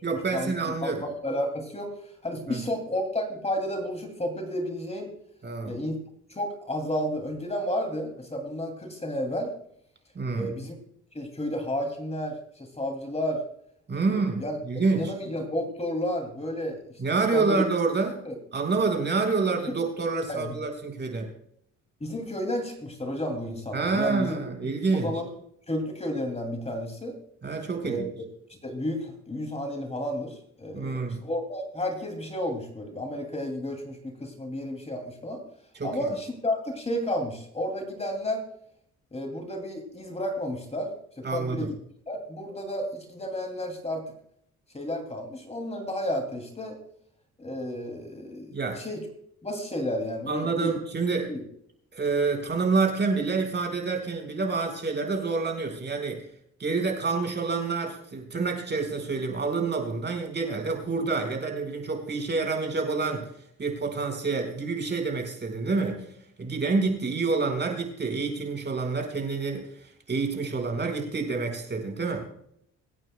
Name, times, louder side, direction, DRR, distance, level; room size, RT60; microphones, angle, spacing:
voice 1, 0.0-1.0 2.5-2.6 5.4-5.7 10.1-10.5 13.9-15.1 17.0-18.2 18.5-21.3 23.7-25.1 27.4-28.0 30.7-31.2 35.8-35.9 41.2-41.7 48.5-48.8 50.3-51.3 51.9-56.2 56.6-63.3 63.6-66.1 66.4-72.2, right 4 dB, 35° right, 3 dB, 4.8 m, -28 dB
voice 2, 0.8-5.1 5.6-6.0 6.3-9.5 10.3-10.7 11.1-13.4 14.1-17.0 17.3-17.6 18.3-18.4 20.3-20.6 22.0-25.3 25.7-27.2 27.8-28.1 28.6-35.4 35.8-38.4 39.1-40.9 41.2-41.8 42.1-44.0 44.7-46.8 47.4-49.0 49.4-50.7 51.3-51.5, left 1 dB, 20° left, 3 dB, 2.6 m, -32 dB
26.0 x 9.1 x 2.2 m, 0.70 s
cardioid pair, 90°, 30 cm